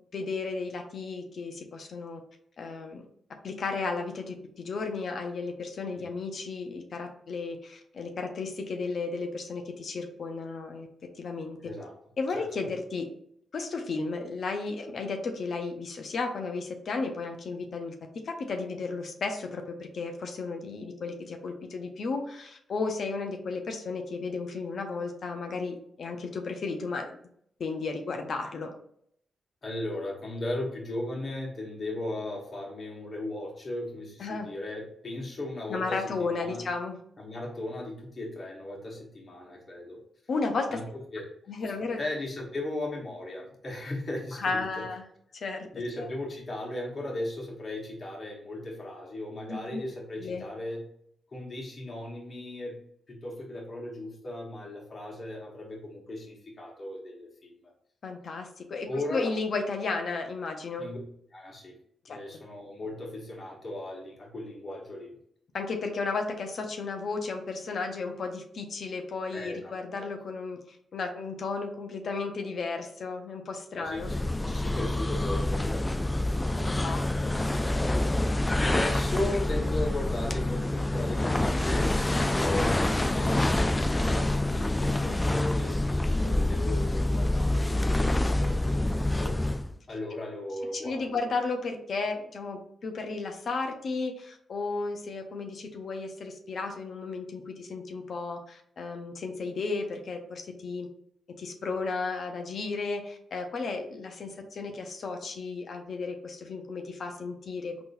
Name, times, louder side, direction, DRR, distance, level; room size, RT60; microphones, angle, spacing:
voice 1, 0.1-2.2 2.6-3.0 3.4-10.9 11.2-11.6 12.2-13.1 13.5-17.9 18.2-19.6 19.9-27.2 27.6-28.7 34.2-34.5 35.7-37.0 40.3-40.8 41.5-42.0 44.4-45.0 45.3-45.7 46.0-46.1 49.5-49.8 50.2-50.5 58.0-60.9 62.0-62.2 65.5-74.1 76.6-77.5 77.8-77.9 85.0-85.2 90.7-100.9 101.4-107.8, left 4 dB, 65° left, 4 dB, 0.6 m, -34 dB
voice 2, 29.6-36.6 37.2-40.0 40.7-40.8 41.1-41.3 41.6-44.8 45.7-50.8 51.3-52.8 53.1-57.7 58.9-59.3 60.8-61.0 61.3-61.7 62.1-65.1 69.3-70.1 73.7-76.7 78.6-89.3 89.9-91.1, left 1 dB, 45° left, -2 dB, 1.3 m, -37 dB
sound 1, 74.0-89.8, left 1 dB, 20° left, 0.3 m, -27 dB
3.7 x 2.9 x 2.6 m, 0.69 s
supercardioid pair, 55°, 0 cm